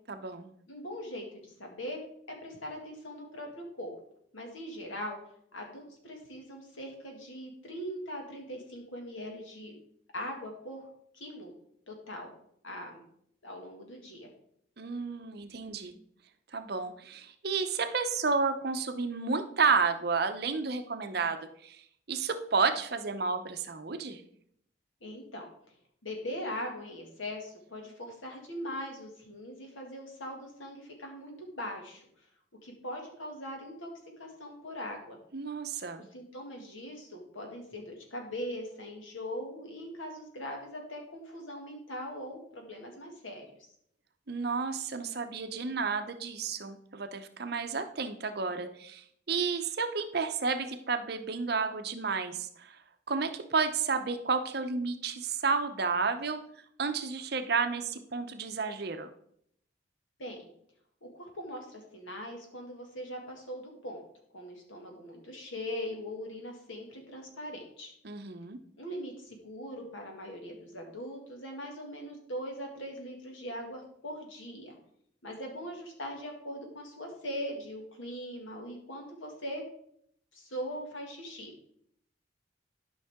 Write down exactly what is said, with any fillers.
Tá bom. Um bom jeito de saber é prestar atenção no próprio corpo, mas em geral, adultos precisam cerca de trinta a trinta e cinco mililitros de água por quilo total a- ao longo do dia. Hum, entendi. Tá bom. E se a pessoa consumir muita água além do recomendado, isso pode fazer mal para a saúde? Então, beber água em excesso pode forçar demais os rins e fazer o sal do sangue ficar muito baixo, o que pode causar intoxicação por água. Nossa. Os sintomas disso podem ser dor de cabeça, enjoo e, em casos graves, até confusão mental ou problemas mais sérios. Nossa, eu não sabia de nada disso. Eu vou até ficar mais atenta agora. E se alguém percebe que está bebendo água demais, como é que pode saber qual que é o limite saudável antes de chegar nesse ponto de exagero? Bem, o corpo mostra sinais quando você já passou do ponto, como estômago muito cheio ou urina sempre transparente. Uhum. Um limite seguro para a maioria dos adultos é mais ou menos dois a três litros de água por dia, mas é bom ajustar de acordo com a sua sede, o clima e quanto você soa ou faz xixi.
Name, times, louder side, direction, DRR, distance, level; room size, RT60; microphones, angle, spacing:
voice 1, 0.1-0.5 14.8-15.9 16.5-21.8 22.1-24.2 35.3-36.1 44.3-52.8 53.1-56.4 56.8-59.1 68.0-68.6, right 4 dB, 55° right, 8 dB, 0.7 m, -31 dB
voice 2, 0.7-4.0 4.3-5.2 5.5-9.7 10.1-10.9 11.1-11.5 11.9-12.4 12.6-13.1 13.4-14.3 25.0-25.5 26.0-32.0 32.6-33.9 34.2-35.2 36.1-43.5 60.2-60.4 61.0-64.0 64.3-67.9 68.8-74.8 75.2-79.6 80.3-81.5, equal, 85° left, 2 dB, 2.0 m, -41 dB
12.0 x 5.5 x 3.6 m, 0.69 s
head